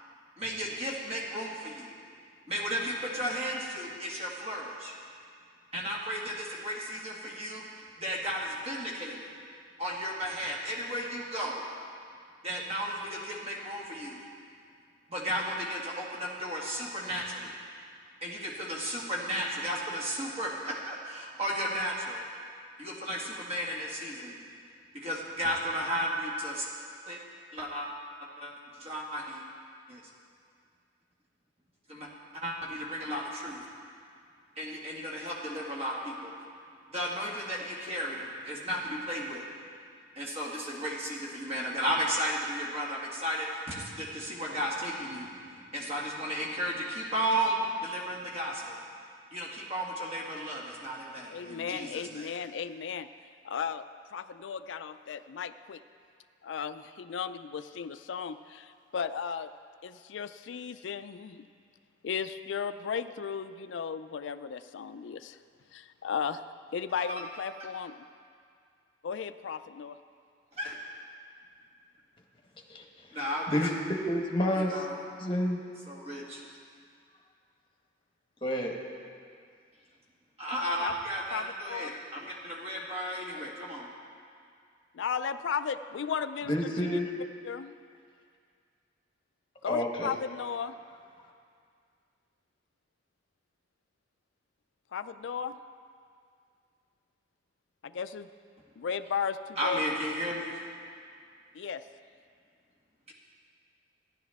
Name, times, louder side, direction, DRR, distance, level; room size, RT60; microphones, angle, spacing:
voice 1, 0.4-2.0 2.5-4.9 5.7-7.6 8.0-9.3 9.8-11.6 12.4-14.2 15.1-17.5 18.2-22.2 22.8-24.4 24.9-26.7 27.1-27.2 27.5-27.9 28.4-29.4 29.9-30.0 31.9-33.7 34.6-36.3 36.9-39.4 40.2-48.8 49.3-52.3 70.5-70.8 73.1-73.7 74.5-74.9 75.9-76.4 80.4-83.9 99.6-100.7, equal, 35° right, -3 dB, 1.9 m, -34 dB
voice 2, 51.3-53.1 53.4-55.8 56.4-59.5 59.8-61.5 62.0-65.4 65.7-66.4 66.7-68.0 69.0-70.0 80.8-80.9 81.3-81.9 84.9-87.0 87.4-87.7 89.6-90.7 94.9-95.6 97.8-98.3 98.8-99.8 101.5-101.8, left 6 dB, 75° left, 12 dB, 0.4 m, -35 dB
voice 3, 73.5-74.8 75.2-75.6 78.4-78.8 86.5-87.1 89.6-90.1, left 1 dB, 30° left, 1 dB, 1.1 m, -29 dB
14.0 x 11.0 x 3.5 m, 2.2 s
head